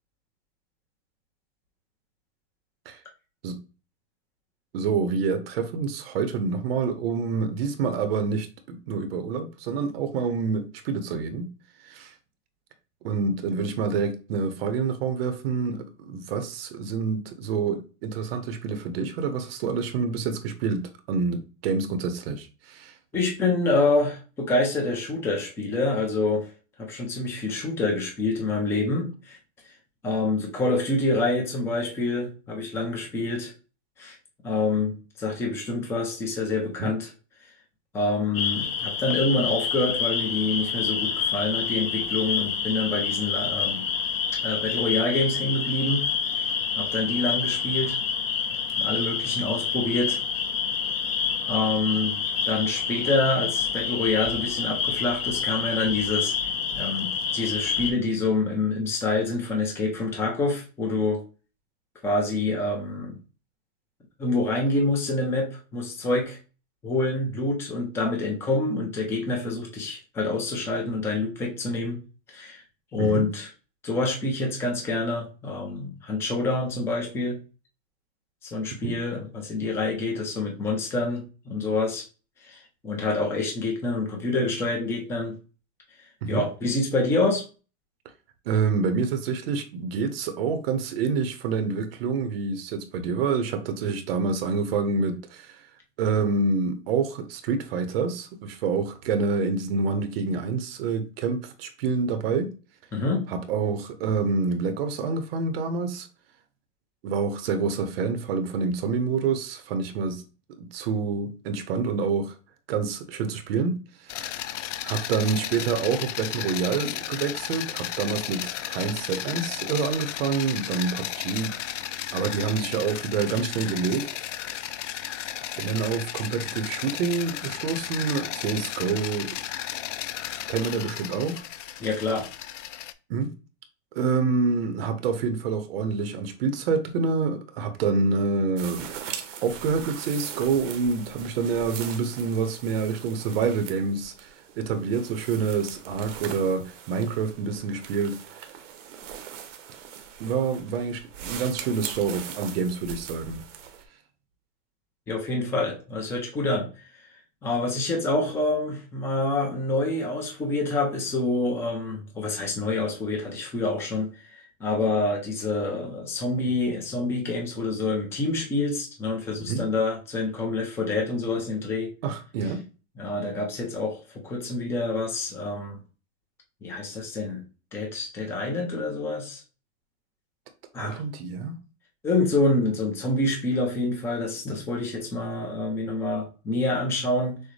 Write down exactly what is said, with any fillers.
So, wir treffen uns heute nochmal, um diesmal aber nicht nur über Urlaub, sondern auch mal um Spiele zu reden. Und dann würde ich mal direkt eine Frage in den Raum werfen. Was sind so interessante Spiele für dich oder was hast du alles schon bis jetzt gespielt an Games grundsätzlich? Ich bin äh, begeisterter Shooter-Spieler, also habe schon ziemlich viel Shooter gespielt in meinem Leben. Ähm, so Call of Duty-Reihe zum Beispiel habe ich lang gespielt. Ähm, sagt dir bestimmt was, die ist ja sehr Mhm. bekannt. Ähm, habe dann irgendwann aufgehört, weil mir die nicht mehr so gut gefallen hat, die Entwicklung, und bin dann bei diesen ähm, äh, Battle Royale Games hängen geblieben. Habe dann die lang gespielt und alle möglichen ausprobiert. Ähm, dann später, als Battle Royale so ein bisschen abgeflacht ist, kam ja dann dieses, ähm, diese Spiele, die so im, im Style sind von Escape from Tarkov, wo du quasi ähm, irgendwo reingehen musst in eine Map, musst Zeug holen, Loot und damit entkommen, und der Gegner versucht dich halt auszuschalten und deinen Loot wegzunehmen. Mhm. Und sowas spiele ich jetzt ganz gerne. Ähm, Hunt Showdown zum Beispiel, so ein Mhm. Spiel, was in die Reihe geht, das so mit Monstern und sowas. Und halt auch echten Gegnern und computergesteuerten Gegnern. Ja, Mhm. wie sieht's bei dir aus? Ähm, bei mir tatsächlich geht es auch ganz ähnlich von der Entwicklung, wie es jetzt bei dir war. Ich habe tatsächlich damals angefangen mit ähm, auch Street Fighters. Ich war auch gerne in diesen One gegen eins äh, Kämpfspielen dabei. Mhm. Hab auch ähm, Black Ops angefangen damals. War auch sehr großer Fan, vor allem von dem Zombie-Modus. Fand ich immer s- zu entspannt und auch ganz schön zu spielen. Hab dann später auch auf Battle Royale gewechselt. Hab damals mit eins Z eins äh, angefangen, dann P U B G. Aber die haben sich ja auch wieder ganz schnell gelegt. Bin dann auf Competitive Shooting gestoßen. C S G O kennen wir da bestimmt auch. Ja, klar. Hm? Ähm, hab da auf jeden Fall auch ordentlich an Spielzeit drinne. Hab dann äh, aufgehört mit C S G O und habe mich dann eher so ein bisschen was mehr Richtung Survival Games etabliert. So schönes Ark oder Minecraft ein bisschen gespielt. War, war eigentlich ein ganz schönes Genre an Games, würde ich sagen. Ja, auf jeden Fall. Das hört sich gut an. Aber was ich jetzt auch ähm, mal neu ausprobiert habe, ist so, ähm, oh, was heißt neu ausprobiert, hatte ich früher auch schon, aber diese Zombie, Zombie-Games, wo du so im Team spielst, ne, und versuchst dann Mhm. da zu entkommen, Left four Dead und sowas im Dreh. Ach, ja. Ja, da gab es jetzt auch vor kurzem wieder was, ähm, wie heißt das denn? Dead, Dead Island oder sowas? Ah, Island, ja. irgend so ein, so ein Zombie-Spiel auf jeden Fall. Das, das wollte ich jetzt mal äh, mir nochmal näher anschauen.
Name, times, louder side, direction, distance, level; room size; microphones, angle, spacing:
voice 1, 4.7-11.5 11.8-12.1 13.0-23.0 36.8-36.9 73.0-73.3 78.8-78.9 86.2-86.4 88.5-95.7 96.0-102.5 103.3-106.1 107.0-110.2 110.6-112.3 112.7-114.4 114.8-121.5 122.1-124.1 125.6-129.4 130.5-131.4 133.1-133.3 133.9-138.9 139.4-148.5 150.2-153.4 169.5-169.7 172.0-172.6 180.8-181.6, right 5 dB, 55° right, 0.8 m, -27 dB
voice 2, 23.1-26.5 26.8-29.4 29.6-29.7 30.0-33.5 34.0-34.2 34.4-37.1 37.4-37.5 37.9-43.8 44.4-46.1 46.3-48.0 48.8-50.2 51.5-52.2 52.5-56.4 56.7-61.2 62.0-63.2 64.2-66.4 66.8-72.0 72.3-72.6 72.9-73.5 73.8-77.4 78.4-82.0 82.4-85.4 86.3-87.4 102.9-103.3 131.8-132.3 155.1-157.0 157.4-171.9 173.0-175.8 176.6-177.4 177.7-179.4 180.7-181.0 182.0-187.4, left 2 dB, 5° left, 0.5 m, -27 dB
sound 1, 38.3-57.9, left 7 dB, 50° left, 1.0 m, -28 dB
sound 2, 114.1-132.9, left 12 dB, 75° left, 0.5 m, -34 dB
sound 3, 138.6-153.8, right 8 dB, 75° right, 1.0 m, -40 dB
6.4 x 2.2 x 3.2 m
supercardioid pair, 160°, 37 cm